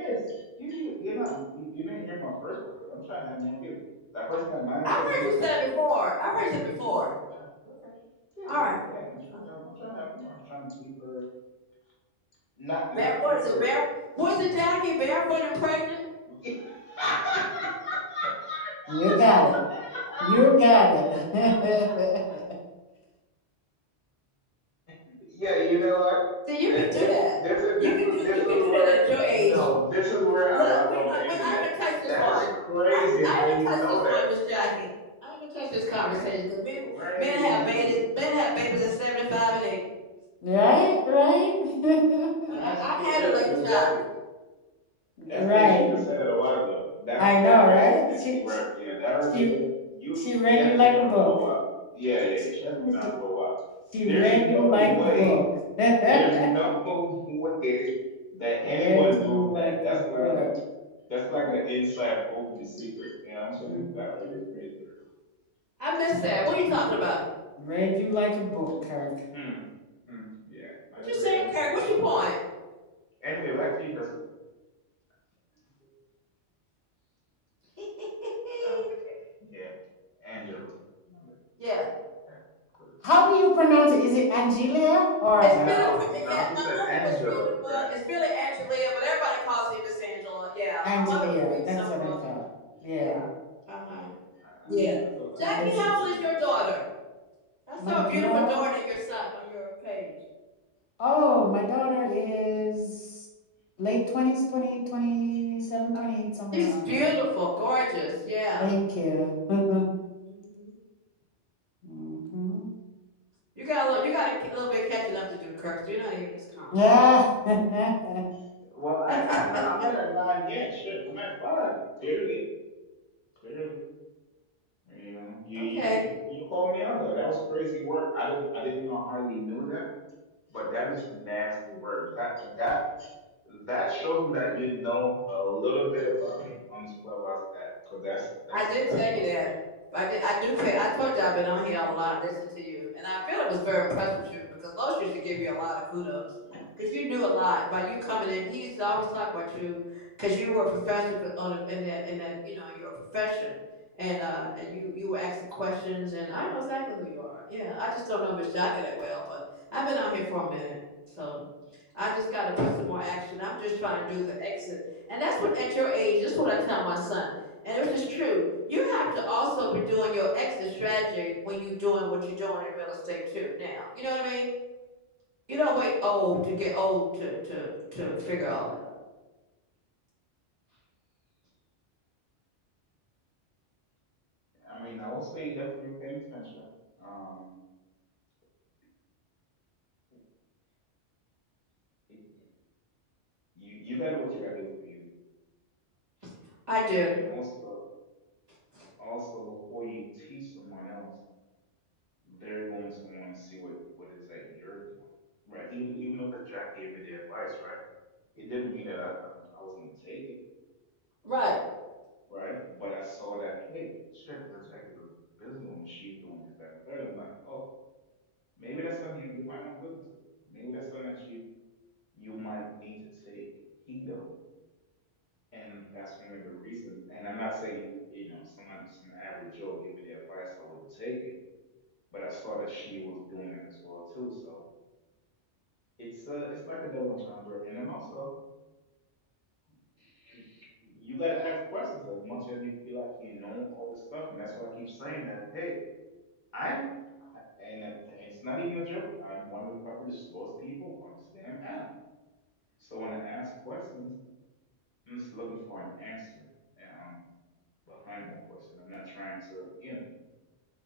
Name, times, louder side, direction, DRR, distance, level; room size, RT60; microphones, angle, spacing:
voice 1, 0.0-3.8 4.1-5.6 6.3-7.0 8.4-11.2 12.6-13.6 16.3-19.4 19.7-20.4 20.7-20.8 21.4-21.6 25.1-26.3 26.6-27.2 27.4-31.6 32.1-34.2 35.9-36.3 36.8-38.0 42.5-44.0 45.3-49.6 49.9-51.6 51.9-53.6 54.0-55.3 56.0-57.9 58.3-60.5 61.1-64.9 69.3-69.6 70.0-71.5 73.2-74.1 78.6-79.1 79.5-79.7 80.2-80.7 81.1-81.3 82.3-82.4 82.8-82.9 85.5-87.9 94.4-94.7 95.2-96.4 118.7-122.4 123.4-123.8 124.9-129.8 130.5-133.1 133.5-139.2 143.7-144.2 146.5-146.9 184.6-186.7 187.0-187.6 192.1-192.2 193.6-195.0 196.8-197.8 199.0-201.1 202.3-204.8 205.5-207.8 208.4-210.3 212.3-213.9 214.1-215.1 215.4-217.6 218.6-220.0 220.5-221.4 222.2-222.9 223.2-223.4 223.9-224.2 225.5-231.3 232.1-234.6 236.0-238.3 240.3-240.4 240.9-245.8 246.5-246.8 247.3-251.8 252.9-254.1 255.1-256.2 256.8-257.2 257.9-260.0, equal, 40° left, -5 dB, 1.1 m, -31 dB
voice 2, 4.8-7.1 7.6-7.9 8.4-8.8 9.3-9.4 13.0-13.8 14.1-16.0 26.5-27.3 27.8-29.7 30.5-32.5 32.9-34.9 35.2-39.8 42.5-43.9 65.8-67.2 71.0-72.3 77.8-78.9 81.6-81.9 85.4-87.4 87.6-92.3 92.9-93.3 93.7-94.1 94.7-95.0 95.4-96.8 97.7-100.1 106.5-108.7 109.7-109.8 110.3-110.7 113.6-117.0 119.1-119.6 125.5-126.0 138.5-139.5 139.9-146.3 146.8-153.6 154.0-159.4 159.7-160.7 161.2-161.4 161.9-164.8 165.1-167.3 167.6-174.5 175.5-179.0 196.7-197.1 198.7-198.8 211.2-211.5 240.3-240.4, left 1 dB, 35° right, -9 dB, 1.7 m, -28 dB
voice 3, 18.9-19.6 20.2-22.6 40.4-42.6 45.2-46.0 47.2-48.4 49.3-49.5 50.2-51.3 53.9-55.4 55.8-56.5 58.6-60.5 63.7-63.8 64.2-64.4 67.6-69.1 83.0-85.7 90.8-92.4 92.8-93.3 94.7-95.0 95.4-95.7 97.8-98.8 101.0-103.1 103.8-107.0 108.6-109.9 111.8-112.7 116.7-118.3, left 2 dB, 70° left, -1 dB, 1.0 m, -23 dB
4.2 x 3.6 x 2.4 m, 1.1 s
omnidirectional pair, 1.2 m